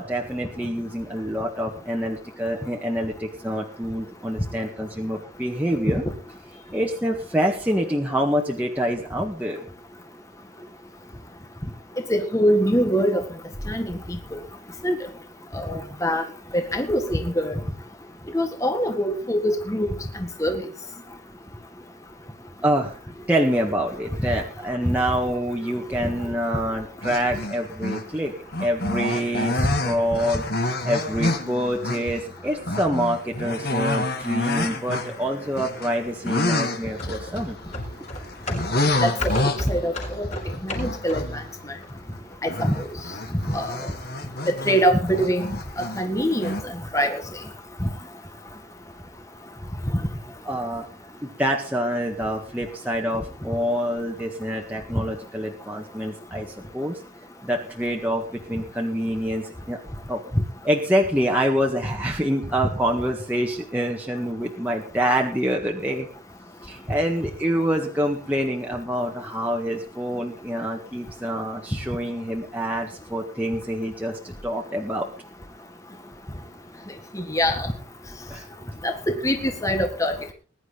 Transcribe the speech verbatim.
Definitely using a lot of analytical analytics uh, tools to understand consumer behavior. It's uh, fascinating how much data is out there. It's a whole new world of understanding people, isn't it? Uh, back when I was younger, it was all about focus groups and surveys. Uh, Tell me about it. Uh, and now you can uh, track every click, every scroll, every purchase. It's a marketer's uh, dream, but also a privacy nightmare for some. That's the flip side of all the technological advancement, I suppose. Uh, the trade off between uh, convenience and privacy. Uh, that's uh, the flip side of all these uh, technological advancements, I suppose. The trade-off between convenience. Yeah. Oh, exactly. I was having a conversation with my dad the other day, and he was complaining about how his phone uh, keeps uh, showing him ads for things he just talked about. Yeah, that's the creepy side of targeting.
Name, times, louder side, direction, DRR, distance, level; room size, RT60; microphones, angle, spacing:
voice 1, 0.0-6.0 6.7-9.6 22.6-23.0 23.3-28.3 28.6-30.4 30.8-37.6 50.5-50.9 51.2-57.0 57.4-59.8 60.1-60.2 60.6-66.1 66.6-75.1 78.3-78.5, equal, 10° right, -1 dB, 1.8 m, -26 dB
voice 2, 12.1-13.2 13.7-14.2 14.8-15.0 15.5-16.2 16.5-17.6 18.3-19.9 20.4-20.6 24.9-25.0 26.0-26.1 39.0-39.3 39.7-40.3 40.6-41.4 42.4-42.8 43.5-43.8 44.5-45.5 45.8-47.2 47.8-47.9 77.1-77.7 78.8-80.1, equal, 15° left, 5 dB, 1.7 m, -23 dB
sound 1, 27.0-28.2 28.5-42.2 42.5-46.0 46.4-46.6, left 2 dB, 50° left, 2.3 m, -29 dB
sound 2, 37.0-41.5 41.8-41.9, left 1 dB, 35° left, 5.6 m, -32 dB
21.0 x 11.0 x 4.1 m, 0.39 s
head